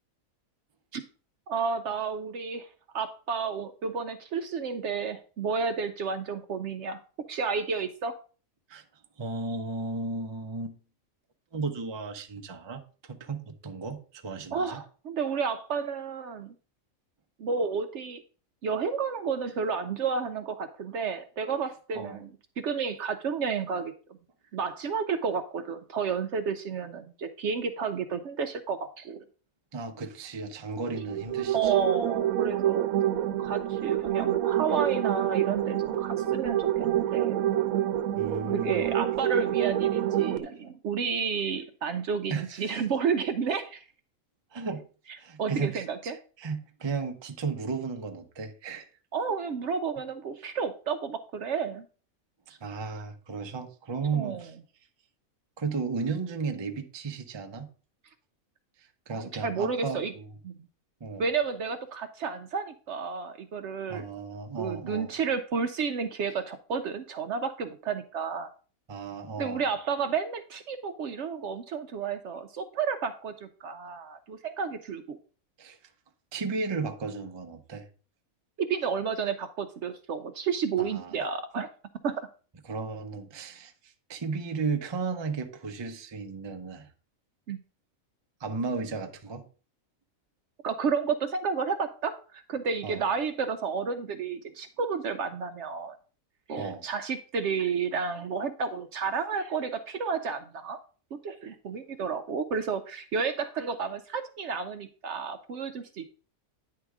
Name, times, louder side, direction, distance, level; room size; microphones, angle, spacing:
voice 1, 1.5-2.7 2.9-7.0 7.3-8.1 14.5-16.5 17.4-18.2 18.6-22.3 22.6-24.2 24.5-29.2 31.5-32.9 33.4-37.4 38.5-43.8 45.4-46.2 49.1-51.9 54.1-54.5 59.1-60.1 60.4-60.7 61.2-64.0 64.6-68.5 69.4-75.2 78.6-81.7 82.0-82.3 87.5-87.6 90.6-96.0 96.5-100.8 101.2-106.1, right 5 dB, 65° right, 0.8 m, -31 dB
voice 2, 9.2-10.8 11.5-14.8 21.9-22.2 29.7-31.7 38.1-39.0 42.3-42.8 44.5-44.8 45.2-48.9 52.6-54.5 55.6-57.7 59.1-60.3 61.0-61.3 63.9-65.1 68.9-69.7 75.6-75.8 76.3-77.9 80.8-81.2 82.7-86.9 88.4-89.4 92.8-93.0 96.6-96.8, right 4 dB, 30° right, 0.5 m, -34 dB
sound 1, 30.9-40.4, right 12 dB, 85° right, 1.1 m, -27 dB
9.7 x 3.8 x 4.6 m
omnidirectional pair, 1.5 m